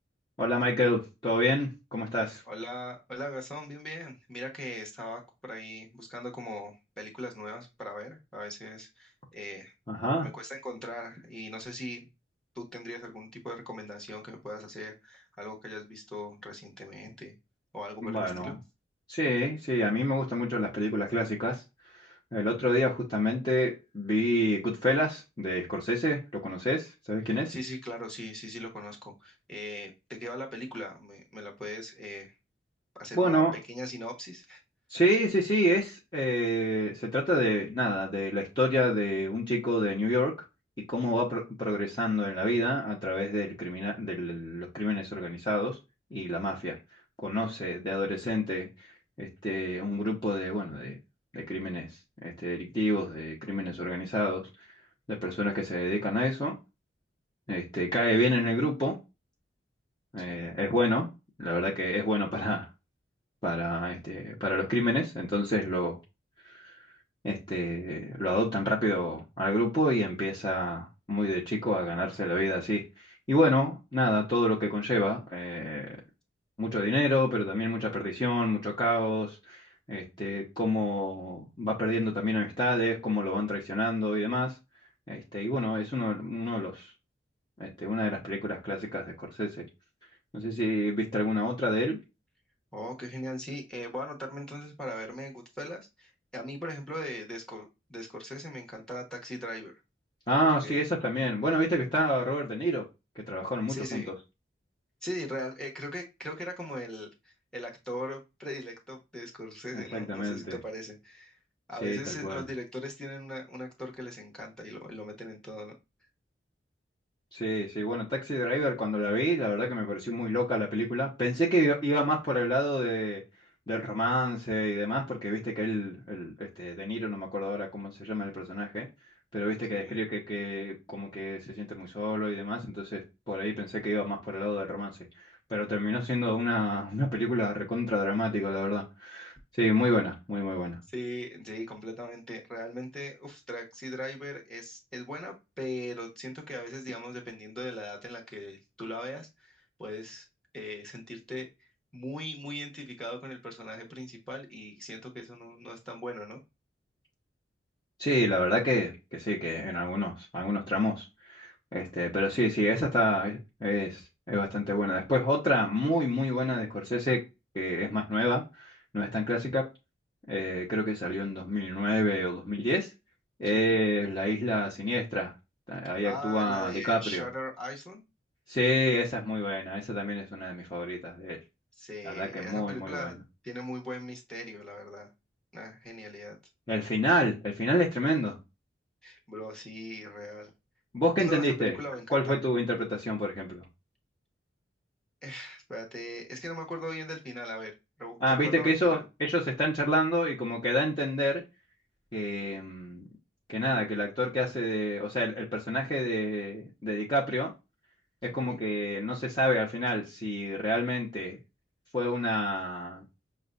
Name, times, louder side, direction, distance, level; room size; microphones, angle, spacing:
voice 1, 0.4-2.4 9.9-10.3 18.0-18.6 19.1-21.6 22.3-27.5 33.1-33.5 34.9-40.3 40.9-45.8 46.1-46.8 47.2-48.7 49.2-51.0 51.3-51.9 52.2-54.5 55.1-56.5 57.5-59.0 60.1-61.1 61.4-62.7 63.4-66.0 66.4-66.8 67.2-72.8 73.3-75.9 76.6-84.5 85.1-86.9 87.6-89.6 90.3-92.0 100.3-102.8 103.2-104.0 109.7-110.6 111.8-112.4 117.3-123.2 123.7-128.9 129.3-134.9 135.5-140.8 158.0-164.0 164.3-167.2 167.5-169.6 170.3-172.9 173.4-175.3 175.7-177.2 178.5-181.4 182.0-183.1 186.7-188.4 190.9-191.8 192.1-193.6 198.2-201.4 202.1-203.1 203.5-207.5 208.2-211.4 211.9-213.0, left 1 dB, 25° left, 0.8 m, -29 dB
voice 2, 2.5-9.7 10.2-12.1 12.5-17.3 17.7-18.5 27.3-32.4 32.9-34.6 60.3-60.6 92.7-99.7 100.6-100.8 103.7-104.1 105.0-111.4 111.7-115.7 129.7-130.0 140.9-150.2 150.5-151.7 151.9-156.4 173.5-173.8 176.0-178.0 181.8-183.2 183.4-185.1 185.5-186.4 189.0-190.5 191.2-192.4 195.2-197.7 198.0-199.0 208.3-208.6, left 1 dB, 5° left, 1.0 m, -40 dB
6.5 x 2.2 x 2.5 m
head